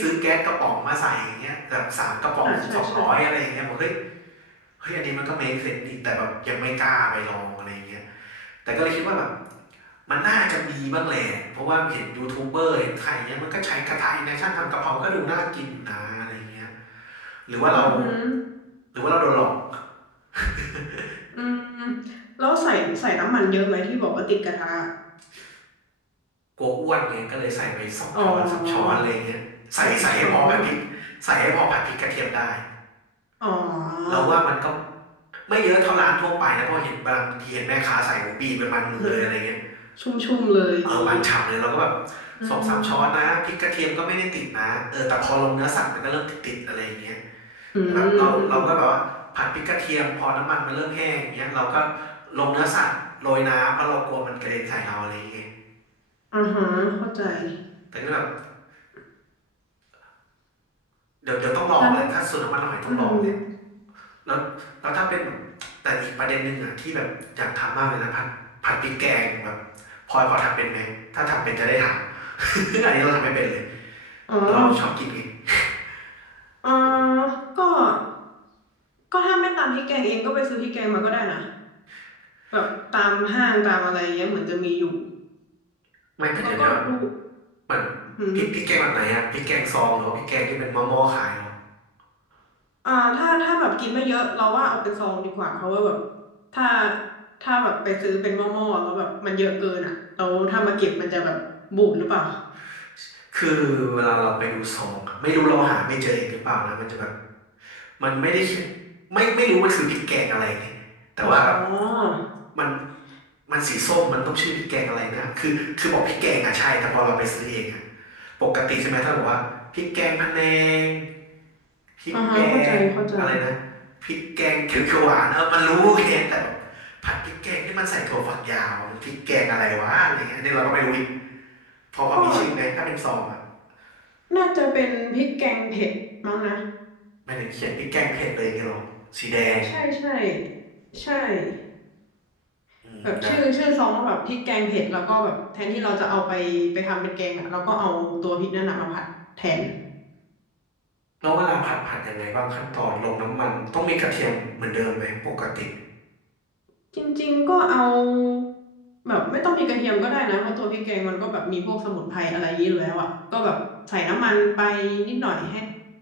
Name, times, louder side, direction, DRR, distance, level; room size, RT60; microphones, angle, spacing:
voice 1, 0.0-4.0 4.8-9.3 10.1-18.1 18.9-19.8 20.3-21.2 25.3-25.6 26.6-29.4 29.7-32.6 34.1-34.8 35.5-39.8 40.8-55.4 57.2-57.3 57.9-58.3 61.2-63.3 64.3-65.3 65.8-67.1 67.4-68.3 68.6-69.5 69.8-70.9 71.1-74.2 74.5-76.3 81.9-82.1 86.2-86.8 87.7-87.9 88.3-91.5 102.6-107.1 107.6-108.7 109.1-110.8 111.2-111.6 112.6-112.8 113.5-121.0 122.0-123.5 124.0-131.3 131.9-133.4 137.3-138.8 139.1-139.8 142.8-143.3 151.2-155.7, right 2 dB, 65° right, -2 dB, 0.6 m, -23 dB
voice 2, 2.4-3.1 17.8-18.4 21.3-24.9 28.1-29.0 29.8-30.0 30.2-30.7 33.4-34.4 39.0-39.2 40.0-41.3 42.4-42.9 47.7-48.7 56.3-57.6 61.8-62.1 62.9-63.4 74.3-74.7 76.6-78.0 79.1-81.5 82.5-85.1 86.4-87.1 88.2-88.5 92.8-96.0 96.5-97.0 97.4-99.9 100.2-101.4 101.7-102.4 111.2-112.3 122.1-123.4 124.7-124.8 132.2-132.5 134.3-136.0 136.2-136.6 139.7-140.4 140.9-141.5 143.0-149.0 149.4-149.7 156.9-158.5 159.0-163.6 163.9-165.6, left 1 dB, 70° left, 1 dB, 0.5 m, -22 dB
2.3 x 2.2 x 2.8 m, 0.94 s
head